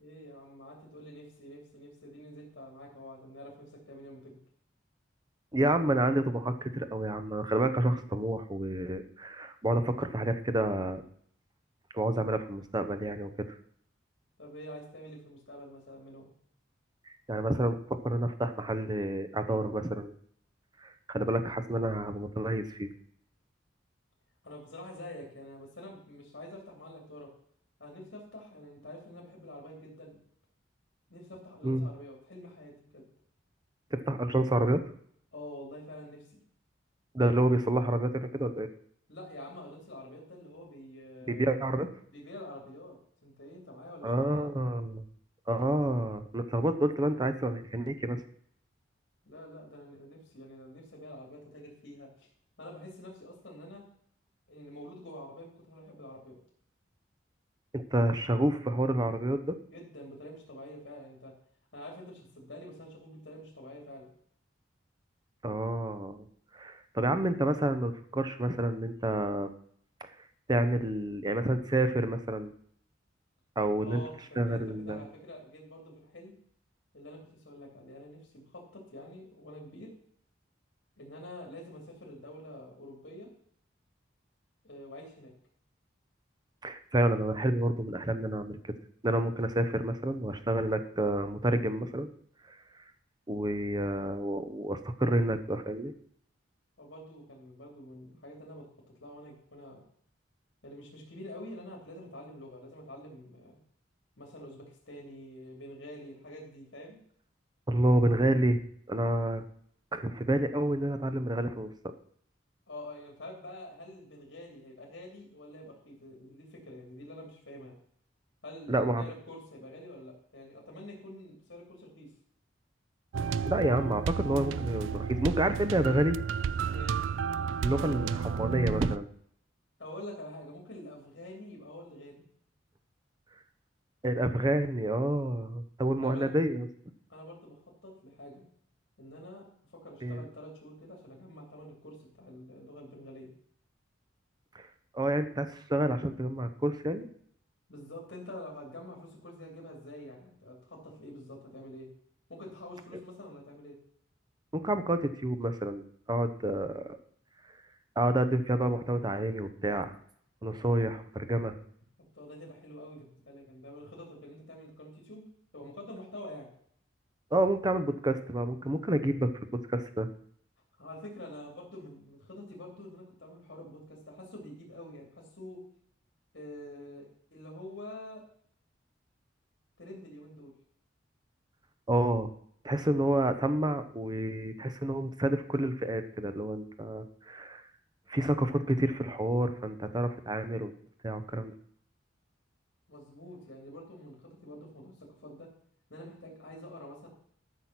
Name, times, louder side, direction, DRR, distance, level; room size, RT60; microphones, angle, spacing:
voice 1, 0.0-4.4 14.4-16.3 24.4-27.3 27.8-30.2 31.1-33.0 35.3-36.4 39.1-41.5 42.1-44.5 49.2-52.3 52.6-53.8 54.5-56.4 59.7-61.3 61.7-64.1 73.8-76.3 76.9-79.9 81.0-83.3 84.6-85.3 96.8-98.7 99.0-99.9 100.6-103.6 104.2-107.0 112.7-117.7 118.4-122.1 126.7-127.0 129.8-132.2 136.0-136.3 137.1-137.6 137.8-138.4 139.0-139.4 139.7-143.3 147.7-151.9 152.3-153.8 162.1-165.3 165.5-166.5 170.8-175.6 176.3-178.2 179.8-180.5 192.9-195.5 195.9-197.1, left 1 dB, 65° left, -1 dB, 2.9 m, -47 dB
voice 2, 5.5-11.0 11.9-13.3 17.3-20.1 20.8-22.9 31.6-31.9 33.9-34.8 37.1-38.7 41.3-41.9 44.0-45.1 45.5-48.2 57.7-59.6 65.4-66.2 66.5-69.5 70.0-70.1 70.5-72.5 73.6-74.0 74.4-75.0 86.6-88.7 89.0-92.1 93.3-95.9 107.7-108.6 108.9-109.4 109.9-111.7 118.7-119.0 123.4-126.2 127.6-129.1 134.0-136.7 140.0-140.2 144.5-144.7 144.9-147.1 154.5-157.0 158.0-159.9 160.4-161.6 167.3-170.1 181.9-182.3 182.6-187.6 188.1-190.7 191.0-191.5, right 1 dB, 20° right, 10 dB, 0.9 m, -29 dB
sound 1, 123.1-129.0, right 6 dB, 85° right, 0.3 m, -32 dB
12.5 x 6.2 x 5.9 m, 0.63 s
head